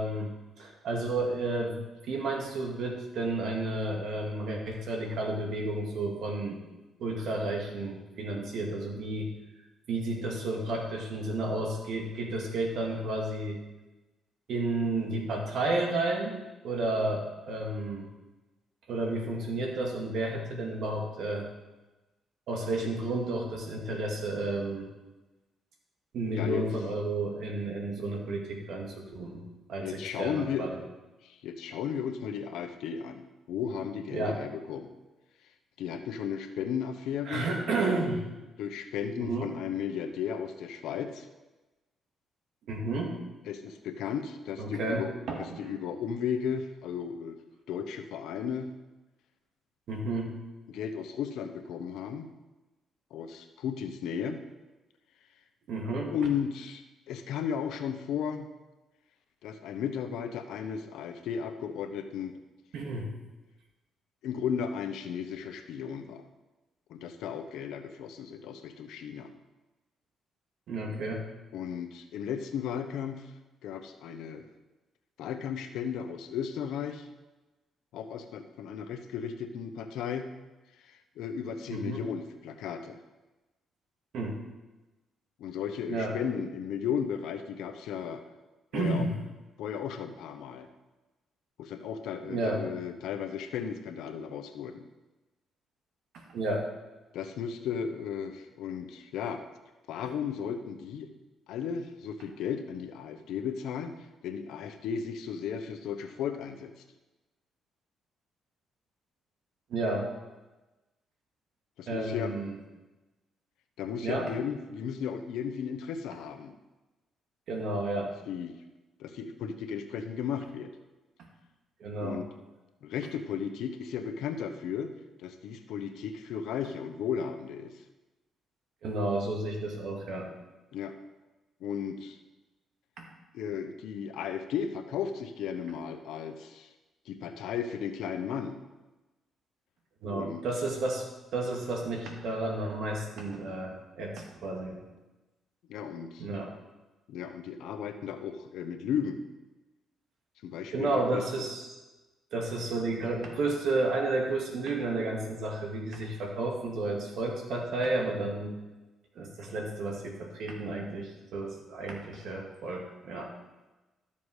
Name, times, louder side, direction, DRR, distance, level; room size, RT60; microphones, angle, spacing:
voice 1, 0.0-1.8 2.0-6.6 7.0-9.3 9.9-13.6 14.5-18.1 18.9-21.5 22.5-24.9 26.1-29.4 29.7-30.8 34.1-34.4 37.3-38.2 39.2-39.5 42.7-43.1 44.6-45.6 49.9-50.3 55.7-56.1 62.7-63.1 70.7-71.2 81.7-82.0 84.1-84.4 85.9-86.2 88.7-89.1 92.3-92.7 96.1-96.6 109.7-110.1 111.9-112.6 114.0-114.3 117.5-118.1 121.8-122.2 128.8-130.3 133.0-133.1 140.0-141.0 141.3-144.8 146.2-146.5 150.7-151.7 152.3-158.6 159.2-163.3, right 2 dB, 70° right, 1 dB, 2.3 m, -32 dB
voice 2, 26.4-26.7 29.8-30.7 31.2-34.9 35.8-37.5 38.6-41.3 43.4-47.4 47.7-48.7 50.7-52.3 53.1-54.4 56.1-58.5 59.4-62.4 64.2-66.2 66.9-69.3 71.5-73.3 73.6-74.5 75.2-77.1 77.9-80.3 80.8-83.0 85.4-88.2 88.7-89.0 89.6-90.7 91.6-94.8 97.1-99.4 99.9-101.1 101.5-104.0 104.2-106.7 111.8-112.3 113.8-116.5 118.3-118.6 119.0-120.7 122.0-122.3 122.8-124.9 125.2-127.8 130.7-130.9 131.6-132.2 133.3-136.7 137.0-138.6 140.1-140.4 145.7-146.3 147.1-149.2 150.4-151.4, left 7 dB, 85° left, 7 dB, 0.9 m, -35 dB
13.0 x 7.1 x 4.9 m, 1.1 s
cardioid pair, 90°, 0 cm